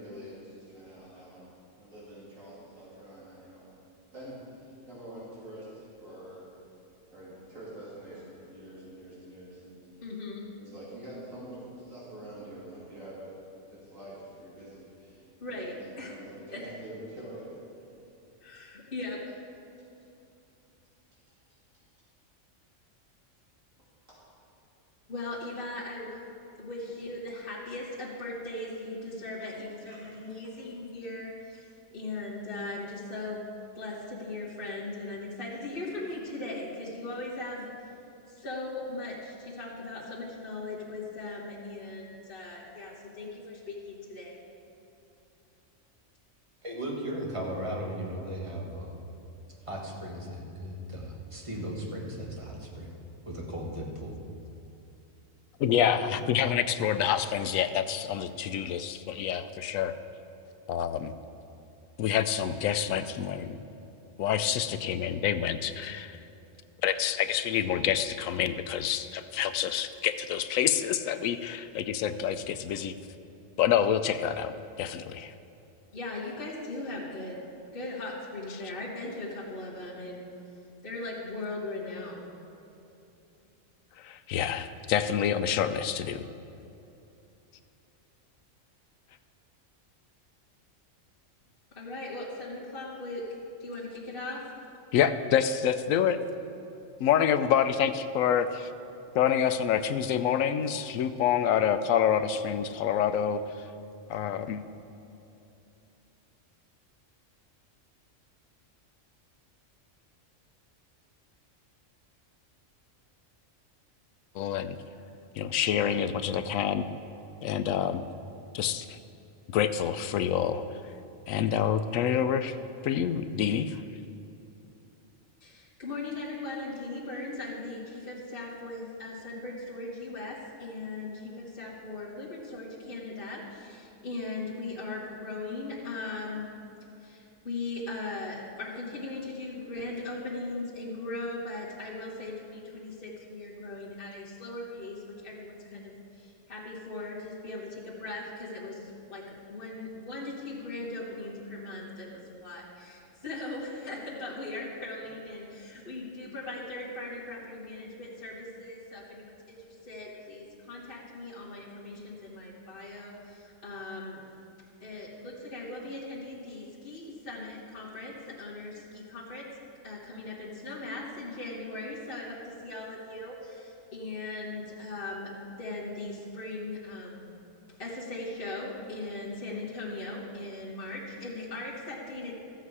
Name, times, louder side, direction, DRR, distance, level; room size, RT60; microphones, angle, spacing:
voice 1, 0.0-1.5 1.7-3.7 4.1-6.5 7.1-9.8 10.6-13.4 13.7-17.8 24.1-24.2 29.4-29.5 29.9-30.5, right 1 dB, 75° right, -9 dB, 3.1 m, -46 dB
voice 2, 10.0-10.5 15.4-16.1 16.5-16.6 18.4-19.2 25.1-26.2 26.6-33.5 33.8-37.7 38.3-44.4 75.9-77.4 77.7-80.3 80.8-82.3 91.7-93.3 93.6-94.5 125.4-136.5 137.0-164.2 164.8-169.5 169.8-177.3 177.8-182.3, left 2 dB, 40° left, -8 dB, 1.9 m, -39 dB
voice 3, 46.6-48.9 49.6-52.9 53.3-54.2, equal, 25° right, -1 dB, 1.5 m, -36 dB
voice 4, 55.6-59.9 60.7-61.1 62.0-63.6 64.2-66.2 66.8-72.9 73.6-74.5 74.8-75.3 84.0-86.2 94.9-96.2 97.0-98.7 99.1-103.4 104.1-104.6 114.3-114.7 115.4-116.8 117.4-118.0 118.5-119.0 119.5-120.6 121.3-122.6 122.8-123.8, left 9 dB, 85° left, 11 dB, 1.0 m, -27 dB
14.0 x 8.0 x 4.8 m, 2.8 s
omnidirectional pair, 1.3 m